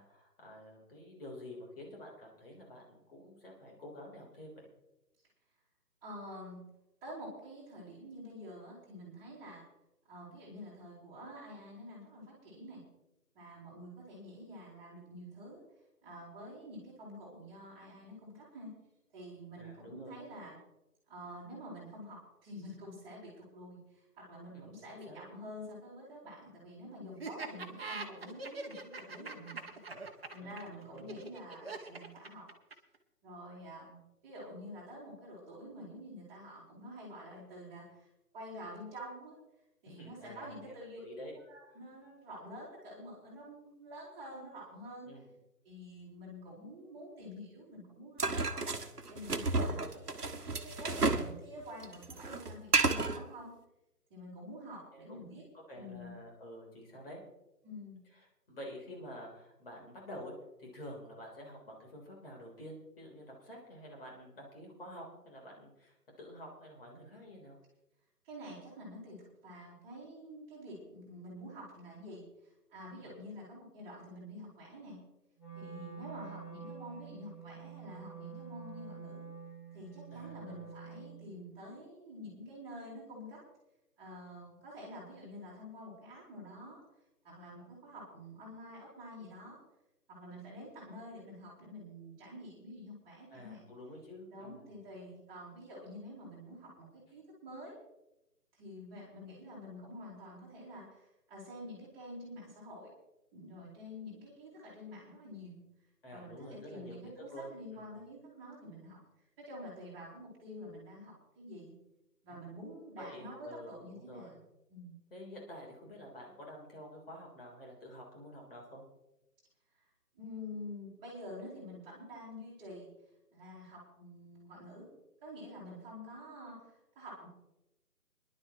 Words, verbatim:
à, cái điều gì mà khiến cho bạn cảm thấy là bạn cũng sẽ phải cố gắng để học thêm vậy? Ờ, tới một cái thời điểm như bây giờ á, thì mình thấy là, ờ, ví dụ như là thời của a i nó đang rất là phát triển này, và mọi người có thể dễ dàng làm được nhiều thứ, ờ, với những cái công cụ do a i nó cung cấp ha. Thì mình À, đúng cũng rồi. thấy là, ờ, nếu mà mình không học thì mình cũng sẽ bị tụt lùi, hoặc là mình cũng sẽ Chính bị xác. chậm hơn so với với các bạn. Tại vì nếu mà dùng quá là nhiều cái công cụ mới mới thì sẽ bị lùi mình. Thành ra là mình cũng nghĩ là mình phải học. Rồi, à, ví dụ như là tới một cái độ tuổi mà giống như người ta họ cũng có hay gọi là từ là quay vào bên trong á, thì nó sẽ có À, những cái nghe tư hợp duy lý đấy. nó nó nó rộng lớn, nó cởi mở, nó lớn hơn, nó rộng hơn. Ừm. Thì mình cũng muốn tìm hiểu, mình cũng muốn học hỏi. Thì mình nghĩ là nếu mà cái thế giới quan của các bạn Nam Việt Nam có không? Thì mình cũng muốn học Nghe để mình cũng biết. có vẻ Ừm. là ừ, chính xác đấy. Ừm. Vậy khi mà bạn bắt đầu ấy, thì thường là bạn sẽ học bằng cái phương pháp nào đầu tiên? Ví dụ như đọc sách hay là bạn đăng ký khóa học, hay là bạn, à, tự học hay là hỏi người khác hay như nào? Cái này chắc là nó tùy thuộc vào cái cái việc, ừm, mình muốn học là cái gì. À, ví dụ như là có một giai đoạn thì mình đi học vẽ nè, thì nếu mà học những cái môn ví dụ như học vẽ hay là học những cái môn như ngoại ngữ, thì chắc chắn là mình À. phải tìm tới những cái nơi nó cung cấp. Ờ, có thể là ví dụ như là thông qua một cái app nào đó, hoặc là một cái khóa học, ừm, online, offline gì đó, hoặc là mình phải đến tận nơi để mình học, để mình trải nghiệm, ví dụ như học vẽ chẳng À, hạn. cũng đúng đấy chứ. Đúng, Ừm. thì tùy, còn ví dụ như nếu mà mình muốn học một cái kiến thức mới thì về mình nghĩ là mình cũng hoàn toàn có thể là, à, xem những cái kênh trên mạng xã hội, rồi trên những cái kiến thức ở trên mạng rất là nhiều, rồi À, mình đúng có rồi, thể rất là tìm nhiều những cái kiến cuốn thức sách luôn. liên quan Ừm. tới kiến thức đó thì mình học. Nói chung là tùy vào cái mục tiêu là mình đang học cái gì và mình muốn đạt Vậy nó với tốc độ ừ, như đúng thế rồi. nào. Ừm. Thế hiện tại thì không biết là bạn có đang theo cái khóa học nào hay là tự học cái môn học nào không? Ừm, bây giờ đó thì mình vẫn đang duy trì là học, ừm, ngoại ngữ, có nghĩa là mình không có có học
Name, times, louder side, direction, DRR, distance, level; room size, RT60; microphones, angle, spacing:
voice 1, 0.0-4.7 19.6-20.2 24.5-24.8 25.1-25.3 30.4-31.2 39.9-40.7 41.0-41.3 41.7-41.8 45.0-45.3 54.9-57.2 58.1-60.3 60.6-67.6 73.0-73.1 80.1-80.6 93.3-94.7 106.0-107.9 112.3-112.4 113.0-114.3 115.1-118.8, left 1 dB, 35° left, -1 dB, 3.6 m, -49 dB
voice 2, 6.0-6.6 7.0-9.6 10.1-12.8 13.3-15.6 16.0-18.7 19.1-20.6 21.1-32.5 33.2-38.1 38.3-39.3 39.8-45.1 45.6-48.7 49.1-53.5 54.1-55.4 55.8-56.1 57.6-58.0 68.2-75.0 75.5-79.2 79.7-83.4 84.0-86.8 87.2-89.6 90.1-93.7 94.3-97.7 98.5-102.9 103.3-105.6 106.1-109.0 109.4-111.7 112.2-114.4 114.7-115.0 120.1-122.9 123.3-124.9 125.2-127.3, equal, 10° right, -8 dB, 2.9 m, -48 dB
Laughter, 27.2-33.0, right 3 dB, 40° right, 1.3 m, -42 dB
sound 1, 48.2-51.3 51.6-53.2, right 3 dB, 70° right, 1.5 m, -31 dB
Wind instrument woodwind instrument, 75.4-81.4, right 6 dB, 15° left, 4.8 m, -48 dB
22.0 x 11.5 x 3.0 m, 0.91 s
figure-of-eight pair, 160°, 48 cm